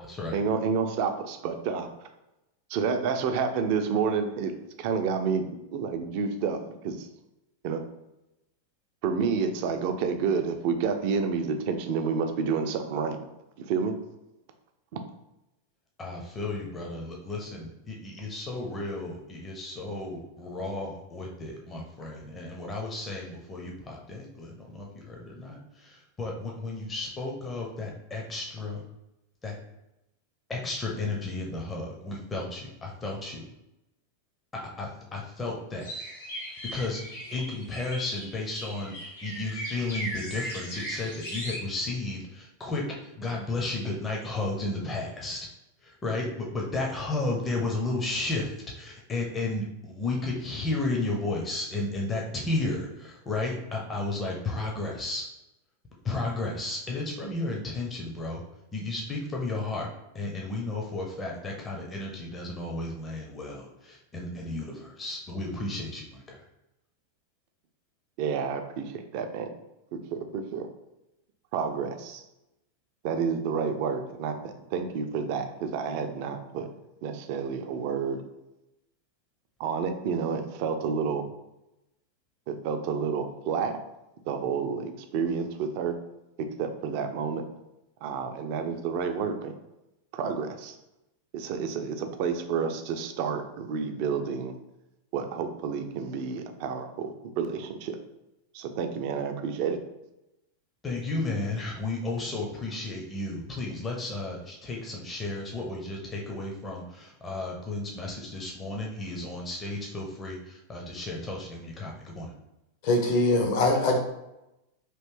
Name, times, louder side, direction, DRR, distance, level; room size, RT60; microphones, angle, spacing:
voice 1, 0.3-1.9 2.7-4.5 4.8-5.4 5.7-6.6 6.8-7.1 7.6-7.8 9.0-13.2 13.6-13.9 68.2-69.5 69.9-70.7 71.5-72.2 73.0-76.7 77.0-78.2 79.6-81.2 82.5-83.8 84.3-85.9 86.6-87.4 88.0-89.5 90.1-90.8 91.3-94.5 95.1-98.0 98.5-99.8, right 6 dB, 45° right, 6 dB, 0.5 m, -29 dB
voice 2, 16.0-28.8 29.4-29.5 30.5-33.4 34.5-35.9 36.7-37.0 37.3-45.4 45.8-55.3 56.0-58.4 58.7-59.9 60.1-66.4 100.8-112.3, left 2 dB, 20° left, -2 dB, 0.7 m, -33 dB
Vogelenzang Birds, 35.8-41.6, equal, 65° left, 1.0 m, -37 dB
voice 3, 112.8-114.0, left 2 dB, 50° left, 1 dB, 0.9 m, -22 dB
3.0 x 2.6 x 3.5 m, 0.92 s
figure-of-eight pair, 90°, 0 cm